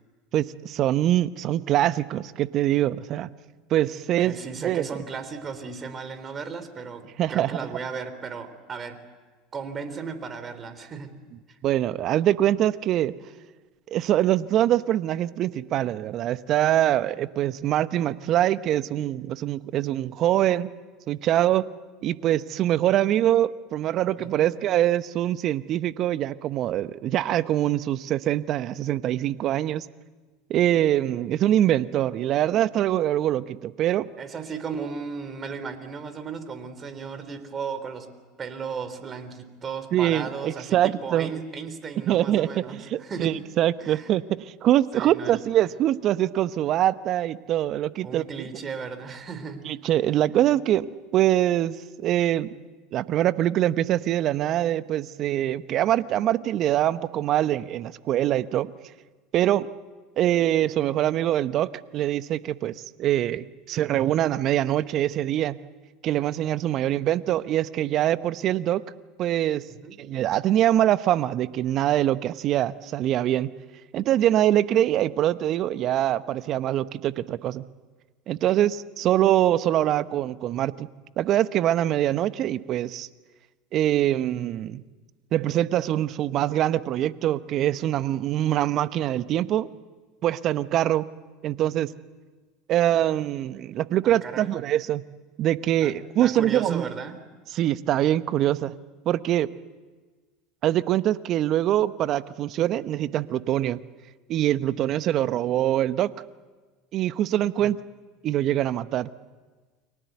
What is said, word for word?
Pues son, son clásicos, ¿qué te digo? O sea, pues Eh, es, sí sé que son eh, clásicos y hice mal en no verlas, pero creo que las voy a ver. Pero, a ver, convénceme para verlas. bueno, haz de cuentas que son, los, son dos personajes principales, ¿verdad? Está eh, pues Marty McFly, que es un, es un, es un joven, es un chavo, y pues su mejor amigo, por más raro que parezca, es un científico ya como, ya como en sus sesenta sesenta y cinco años. Eh, es un inventor, y la verdad está algo, algo loquito, pero Es así como un, me lo imagino más o menos como un señor tipo con los pelos blanquitos sí, parados, así tipo exacto. Ein- Einstein, ¿no? Más o menos. Sí, exacto. Justo, Sí, no, justo así es, el- justo así es con su bata y todo, loquito, un loquito. cliché, ¿verdad? Cliché. La cosa es que, pues, eh, la primera película empieza así de la nada, de, pues, eh, que a, Mar- a Marty le da un poco mal en, en la escuela y todo, pero eh, su mejor amigo, el Doc, le dice que, pues, eh, se reúnan a medianoche ese día, que le va a enseñar su mayor invento, y es que ya de por sí el Doc, pues, Ujú. eh, ah, tenía mala fama de que nada de lo que hacía salía bien. Entonces ya nadie le creía, y por eso te digo, ya parecía más loquito que otra cosa. Entonces, solo, solo hablaba con, con Marty. La cosa es que van a medianoche y pues em, le presenta su, su más grande proyecto, que es una, una máquina del tiempo puesta en un carro. Entonces, em, la película Ah, trata caray. sobre eso, de que Está, está justo en ese curioso, momento, ¿verdad? sí, está bien curiosa, porque haz de cuentas que luego para que funcione necesitan plutonio y el plutonio se lo robó el Doc y justo lo encuentran y lo llegan a matar.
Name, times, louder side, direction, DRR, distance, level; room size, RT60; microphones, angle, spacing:
voice 1, 0.3-3.3 3.7-4.3 4.6-4.9 7.2-7.5 11.6-13.1 13.9-20.7 21.1-21.6 22.0-29.8 30.5-34.1 39.9-41.3 42.1-48.2 49.6-50.9 51.1-52.5 52.9-58.7 59.3-59.7 60.2-65.6 66.0-68.8 69.2-69.6 70.0-73.5 73.9-77.6 78.3-80.9 81.2-83.1 83.7-84.8 85.3-89.7 90.2-91.0 91.4-91.9 92.7-95.0 95.4-96.9 97.5-98.7 99.1-99.5 100.6-103.8 104.3-106.1 106.9-107.8 108.2-109.1, right 12 dB, 50° right, 15 dB, 0.9 m, -24 dB
voice 2, 4.2-9.0 9.5-11.2 11.5-11.6 24.2-24.6 34.2-43.4 43.8-44.1 44.9-45.4 48.0-49.6 69.7-70.0 94.0-94.5 95.8-95.9 96.2-97.2 107.6-107.7, right 5 dB, 30° right, 11 dB, 3.5 m, -35 dB
29.5 x 23.5 x 8.2 m, 1.3 s
hypercardioid pair, 80°, 0 cm